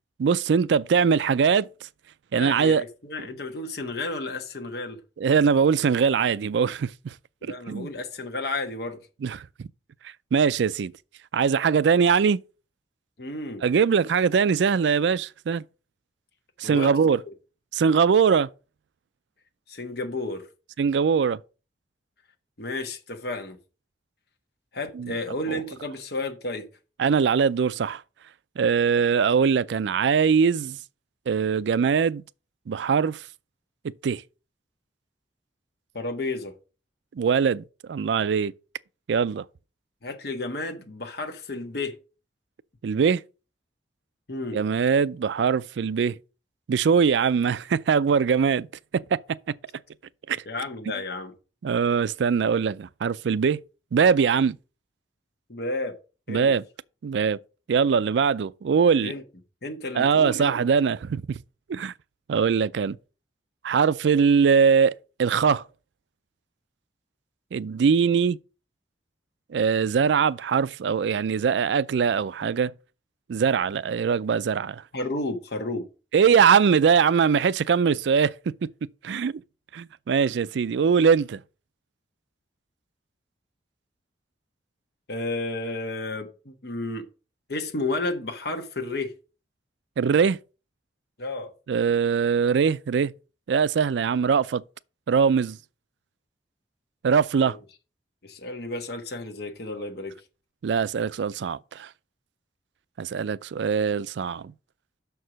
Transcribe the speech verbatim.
بص انت بتعمل حاجات. يعني انا هي عايز. اسمها، انت بتقول سنغال ولا السنغال؟ انا بقول سنغال عادي بقول. لا انا بقول السنغال عادي برضه. ماشي يا سيدي. عايز حاجة تاني يعني؟ امم اجيب لك حاجة تاني سهلة يا باشا، سهل. خلاص. سنغافورة. سنغافورة. سنغافور. سنغافورة. ماشي اتفقنا. هات آه، قول لي انت طب السؤال طيب. انا اللي عليا الدور صح. آه، اقول لك انا عايز آه، جماد بحرف الت. ترابيزة. ولد، الله عليك، يلا. هات لي جماد بحرف الب. الب. امم جماد بحرف الب. بشوي يا عم. اكبر جماد. يا عم لا يا عم. اه استنى اقول لك حرف الب. باب يا عم. باب. باب. ماشي. باب. يلا اللي بعده قول. انت انت اللي اه تقول صح، يلا. ده انا. اقول لك انا حرف ال الخاء. اديني آه، زرعة بحرف او يعني ز- اكلة او حاجة. زرعة، لا ايه رايك بقى زرعة. خروب خروب. ايه يا عم ده يا عم، ما لحقتش اكمل السؤال. ماشي يا سيدي، قول انت. آه... مم. اسم ولد بحرف الر. الر. اه. آه ر ر. لا سهلة يا عم، رأفت، رامز، رفلة. ماشي. اسألني بقى سؤال سهل زي كده الله يبارك لك. لا أسألك سؤال صعب. أسألك سؤال صعب.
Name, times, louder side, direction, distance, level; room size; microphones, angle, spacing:
voice 1, 0.2-1.7 2.3-2.8 5.2-7.1 7.7-7.9 9.2-9.4 10.3-10.9 11.3-12.4 13.6-15.6 16.6-17.2 17.7-18.5 20.8-21.4 25.0-25.1 25.5-25.6 27.0-28.0 28.6-30.8 31.3-32.2 32.7-33.2 34.0-34.2 37.2-38.5 39.1-39.4 42.8-43.2 44.5-46.2 46.7-48.7 48.9-49.2 50.3-50.4 51.6-53.6 53.9-54.6 56.3-56.6 57.0-57.4 57.7-59.1 60.0-61.4 61.7-61.9 62.3-63.0 63.6-64.9 65.2-65.6 67.5-68.4 69.5-72.7 73.3-74.8 76.1-78.7 79.0-79.4 79.7-81.4 90.0-90.4 91.7-93.1 93.5-94.6 95.1-95.6 97.0-97.6 100.6-101.9 103.0-104.5, right 6 dB, 75° right, 0.4 m, -22 dB
voice 2, 2.3-5.0 7.4-9.0 13.2-13.6 16.6-16.9 19.7-20.4 22.6-23.6 24.7-26.7 35.9-36.5 40.0-41.9 44.3-44.6 50.4-51.3 55.5-55.9 56.3-56.6 59.0-59.2 59.6-60.7 74.9-75.9 85.1-87.0 87.5-89.1 91.2-91.5 97.4-97.6 98.2-100.1, left 2 dB, 60° left, 1.3 m, -32 dB
6.4 x 4.7 x 6.2 m
head